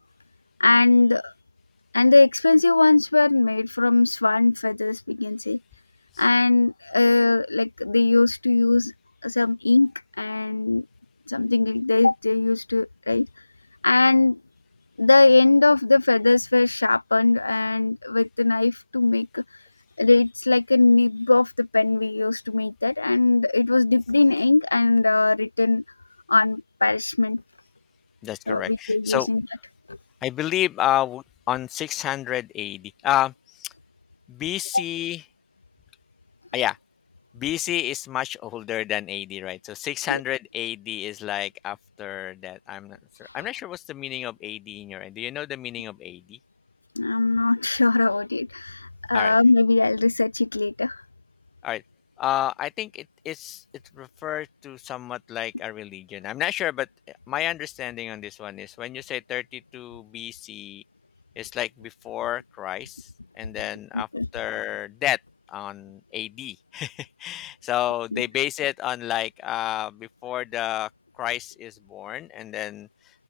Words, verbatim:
and and the expensive ones were made from swan feathers, we can say. And uh, like they used to use some ink and something like that they used to write. And the end of the feathers were sharpened and with the knife to make, it's like a nib of the pen we used to make that, and it was dipped in ink and uh, written on parchment, That's uh, correct. which we're So using that. I believe uh, w- on six hundred A D, uh, B C, uh, yeah, B C is much older than A D, right? So Yeah. six hundred A D is like after that. I'm not sure. I'm not sure what's the meaning of A D in your end. Do you know the meaning of A D? I'm not sure about it. All right. Uh, maybe I'll research it later. All right. Uh, I think it is it refers to somewhat like a religion. I'm not sure, but my understanding on this one is when you say thirty-two B C, it's like before Christ, and then Okay. after that on A D. So they base it on like uh before the Christ is born, and then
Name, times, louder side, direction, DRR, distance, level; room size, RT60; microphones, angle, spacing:
voice 1, 0.6-1.3 1.9-5.6 6.2-8.9 9.2-9.9 10.2-10.8 11.3-13.3 13.8-14.4 15.0-19.4 20.0-25.8 26.3-27.4 28.5-29.4 34.7-34.8 40.1-40.2 43.2-43.3 47.0-51.0 63.9-64.3 68.1-68.2, left 3 dB, 80° left, 1.5 m, -20 dB
voice 2, 28.2-29.3 30.2-33.3 33.6-33.7 34.3-35.3 36.5-36.8 37.3-46.4 49.1-49.3 51.6-51.8 52.2-53.6 53.9-56.9 57.3-60.8 61.4-63.1 63.4-64.1 64.3-65.2 65.5-70.9 71.2-72.9, left 14 dB, 35° left, 6.2 m, -30 dB
open air
figure-of-eight pair, 90°, 0 cm